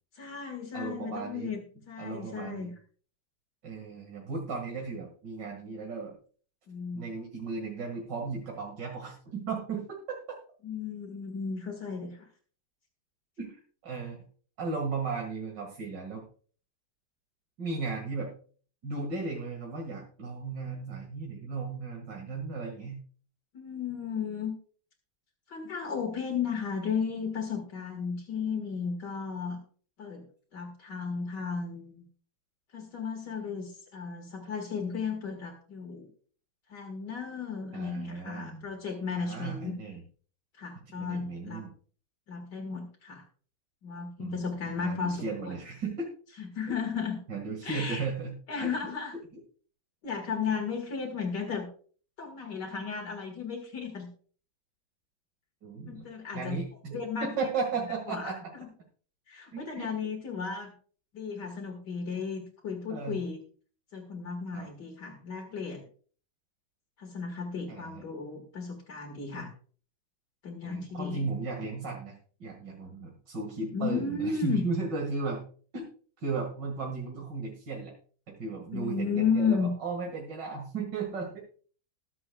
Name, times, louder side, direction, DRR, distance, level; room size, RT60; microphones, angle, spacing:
voice 1, 0.2-1.6 1.9-2.7 6.7-7.1 10.6-12.3 23.5-24.5 25.5-29.6 30.0-30.2 30.5-32.1 32.7-36.1 36.7-39.8 40.6-41.7 42.3-43.2 43.8-45.6 46.4-47.2 47.6-48.1 48.5-49.1 50.0-51.7 52.2-54.1 55.9-56.6 56.9-57.3 58.1-58.7 59.3-60.7 61.1-63.4 63.9-65.8 67.0-69.5 70.4-71.3 73.7-74.6 78.7-79.7, left 5 dB, 70° left, 1 dB, 2.5 m, -34 dB
voice 2, 0.7-1.5 2.0-2.7 3.6-6.1 6.9-10.0 13.4-14.2 14.6-16.2 17.6-18.3 18.8-23.0 37.7-38.7 39.2-40.0 41.0-41.7 44.2-46.1 46.7-46.8 47.3-48.3 48.6-48.7 55.6-56.0 56.3-58.5 59.5-59.9 62.9-63.2 64.5-64.7 67.7-68.0 70.6-72.1 72.4-75.4 75.7-75.8 76.2-77.9 78.3-81.4, right 4 dB, 80° right, 0 dB, 2.7 m, -35 dB
21.5 x 7.8 x 2.3 m, 0.43 s
omnidirectional pair, 1.9 m